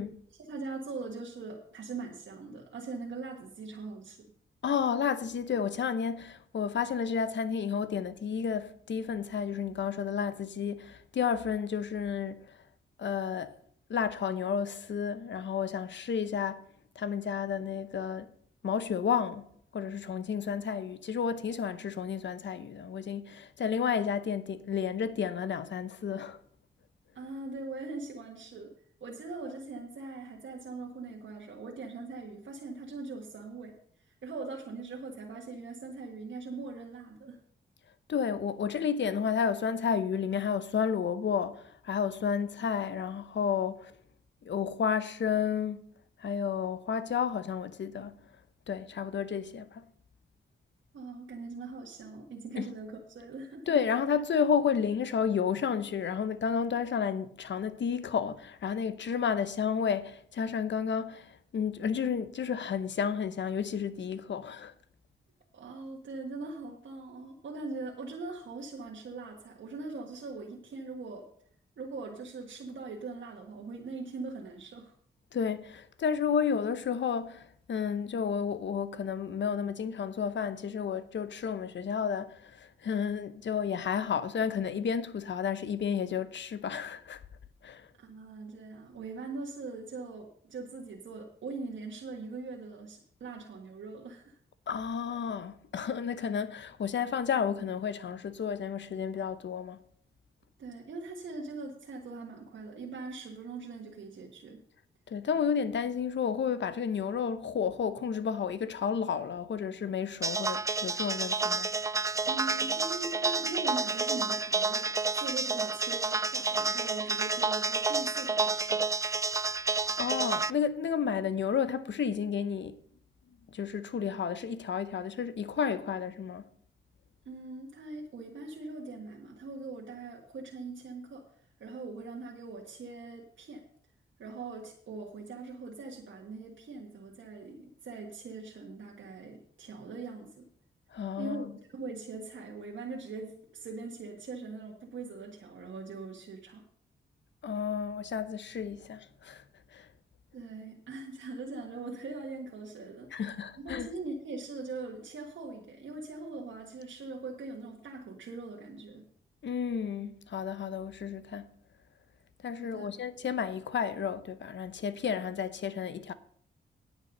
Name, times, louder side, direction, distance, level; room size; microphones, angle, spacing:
voice 1, 0.4-4.3 27.1-28.7 29.0-37.4 50.9-53.6 65.5-71.2 71.8-74.9 88.0-94.4 100.6-104.6 112.2-118.9 127.2-131.2 131.6-133.6 134.2-140.5 141.2-146.6 150.3-159.1 162.6-162.9, right 3 dB, 75° right, 1.6 m, -41 dB
voice 2, 4.6-12.5 13.0-13.5 13.9-16.7 17.0-18.3 18.6-26.4 38.1-43.9 44.4-45.9 46.2-48.1 48.7-49.8 52.6-52.7 53.7-64.7 75.3-77.4 77.7-87.2 87.6-87.9 94.7-99.8 105.1-111.7 120.0-122.8 123.5-126.4 140.9-141.5 147.4-149.4 149.7-149.9 153.1-153.9 159.4-161.5 162.4-166.1, left 7 dB, 70° left, 0.9 m, -31 dB
sound 1, 110.2-120.5, right 3 dB, 15° right, 0.3 m, -30 dB
9.7 x 8.4 x 5.4 m
cardioid pair, 60°, 20 cm